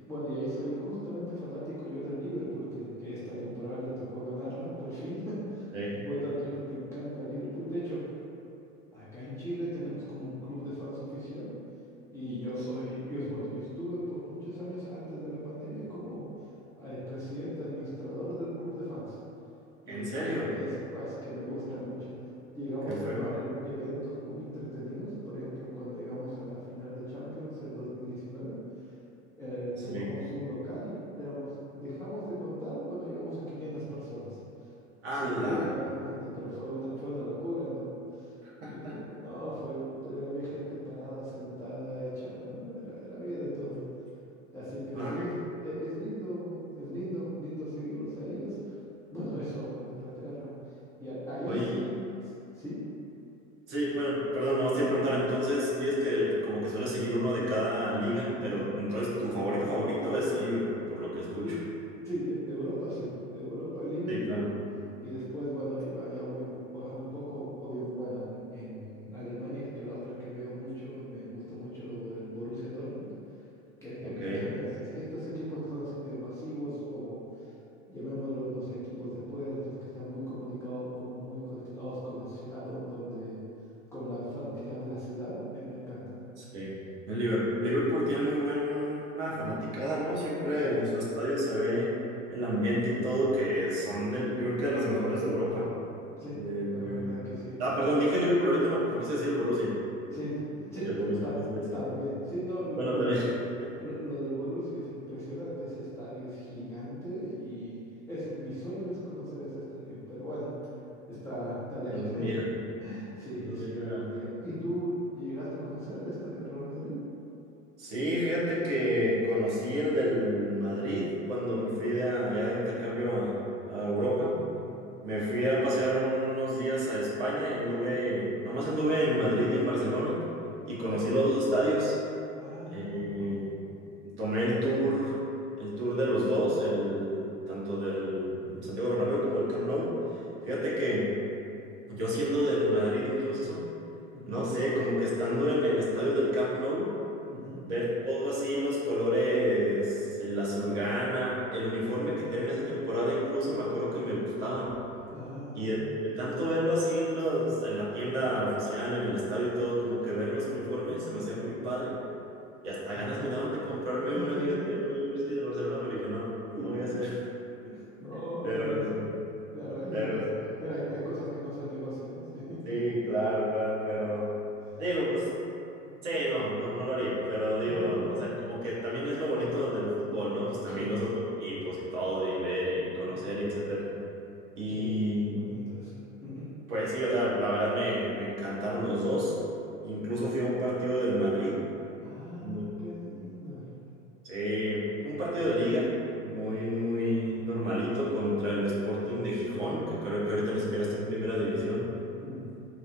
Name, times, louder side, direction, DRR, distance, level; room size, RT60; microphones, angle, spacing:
voice 1, 0.1-8.1 8.9-11.5 12.1-16.3 16.7-19.2 19.8-22.1 22.5-28.6 29.4-34.4 35.1-38.3 38.6-43.8 44.5-48.8 49.1-50.5 51.0-52.8 58.3-58.6 61.4-61.6 62.0-64.6 65.0-73.1 73.8-77.5 77.9-83.4 83.9-86.2 89.3-89.5 90.6-90.8 92.9-93.0 96.2-97.6 100.1-100.4 100.7-100.9 101.2-101.3 101.7-103.2 103.8-107.8 108.1-110.5 111.1-112.3 112.8-117.0 124.1-124.8 130.7-130.9 132.4-133.4 138.4-138.7 144.1-144.3 147.3-147.7 155.1-155.9 161.3-161.6 162.9-163.1 164.1-164.7 166.6-167.0 167.6-169.0 169.5-170.3 170.6-172.7 174.6-174.7 177.6-177.9 179.4-179.6 180.7-181.0 183.1-183.4 184.7-186.0 186.2-186.5 190.0-190.1 192.0-193.7 200.5-200.6 202.2-202.5, equal, 5° left, -12 dB, 0.5 m, -37 dB
voice 2, 19.9-20.5 22.9-23.4 29.9-30.1 35.0-35.6 38.6-38.9 44.9-45.3 51.5-51.8 53.7-61.5 64.1-64.5 74.0-74.5 86.4-86.7 87.1-92.0 92.3-95.7 96.3-97.2 97.6-99.7 100.9-101.7 102.8-103.3 103.6-103.8 111.9-112.4 113.4-114.0 117.8-123.3 123.7-124.3 125.0-130.3 130.7-132.0 132.7-133.6 134.2-135.2 135.5-141.1 141.9-143.6 144.3-146.9 147.6-154.7 155.5-155.8 156.0-161.9 162.6-167.1 168.4-169.0 169.9-170.2 172.7-174.3 174.8-175.3 176.0-183.9 184.6-185.4 186.7-189.3 189.8-191.6 192.4-192.7 194.2-195.9 196.2-201.9, equal, 60° right, -7 dB, 0.9 m, -30 dB
3.0 x 2.0 x 2.5 m, 2.7 s
figure-of-eight pair, 85°, 39 cm